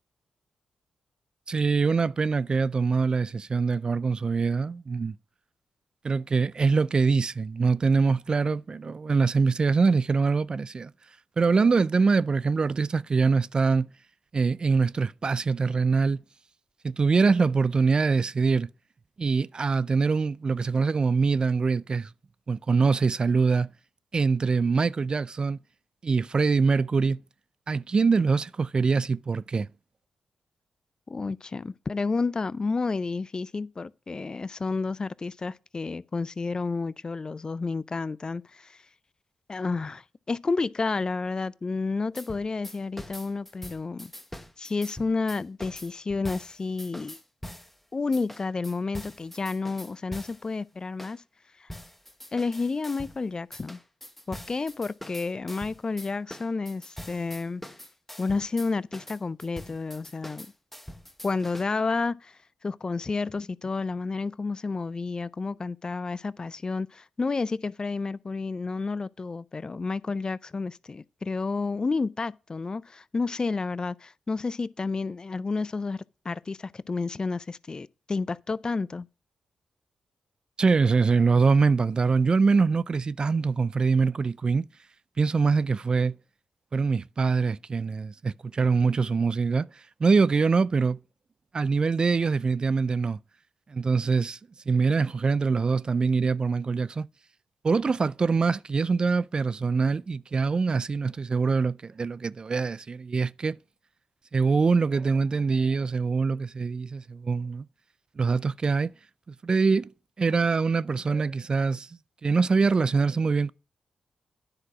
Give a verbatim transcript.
Sí, una pena que haya tomado la decisión de acabar con su vida. Mm, Creo que es lo que dicen, no tenemos claro, pero en las investigaciones dijeron algo parecido. Pero hablando del tema de, por ejemplo, artistas que ya no están eh, en nuestro espacio terrenal, si tuvieras la oportunidad de decidir y a tener un, lo que se conoce como meet and greet, que es bueno, conoce y saluda entre Michael Jackson y Freddie Mercury, ¿a quién de los dos escogerías y por qué? Pucha, pregunta muy difícil porque son dos artistas que considero mucho, los dos me encantan. Ah, es complicada, la verdad. No te podría decir ahorita uno, pero si es una decisión así única del momento que ya no, o sea, no se puede esperar más, elegiría a Michael Jackson. ¿Por qué? Porque Michael Jackson, este, bueno, ha sido un artista completo, o sea, cuando daba sus conciertos y todo, la manera en cómo se movía, cómo cantaba, esa pasión. No voy a decir que Freddie Mercury no, no lo tuvo, pero Michael Jackson este, creó un impacto, ¿no? No sé, la verdad. No sé si también alguno de esos ar- artistas que tú mencionas este, te impactó tanto. Sí, sí, sí, los dos me impactaron. Yo al menos no crecí tanto con Freddie Mercury y Queen. Pienso más de que fue, fueron mis padres quienes escucharon mucho su música. No digo que yo no, pero al nivel de ellos definitivamente no. Entonces, si me diera a escoger entre los dos, también iría por Michael Jackson. Por otro factor más, que ya es un tema personal y que aún así no estoy seguro de lo que, de lo que te voy a decir, y es que según lo que tengo entendido, según lo que se dice, según, ¿no? los datos que hay, pues Freddy era una persona quizás que no sabía relacionarse muy bien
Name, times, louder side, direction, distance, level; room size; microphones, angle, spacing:
voice 1, 1.5-5.2 6.0-10.9 11.4-13.9 14.3-16.2 16.8-18.7 19.2-22.1 22.5-23.7 24.1-25.6 26.0-27.2 27.7-29.7 80.6-84.7 85.2-86.1 86.7-89.7 90.0-91.0 91.5-93.2 93.7-94.4 94.7-97.1 97.6-103.6 104.3-107.7 108.2-108.9 109.3-109.9 110.2-111.9 112.2-113.5, right 4 dB, 45° right, 0.3 m, -24 dB
voice 2, 31.1-38.8 39.5-44.1 44.6-47.2 47.9-51.2 51.6-51.7 52.3-53.8 54.3-57.6 58.2-60.5 61.2-79.1, left 4 dB, 40° left, 0.5 m, -30 dB
sound 1, 42.2-47.7 48.1-50.5 51.0-51.2 51.7-53.2 53.5-61.6, left 1 dB, 10° left, 1.2 m, -43 dB
10.0 x 6.1 x 4.8 m
supercardioid pair, 40°, 2 cm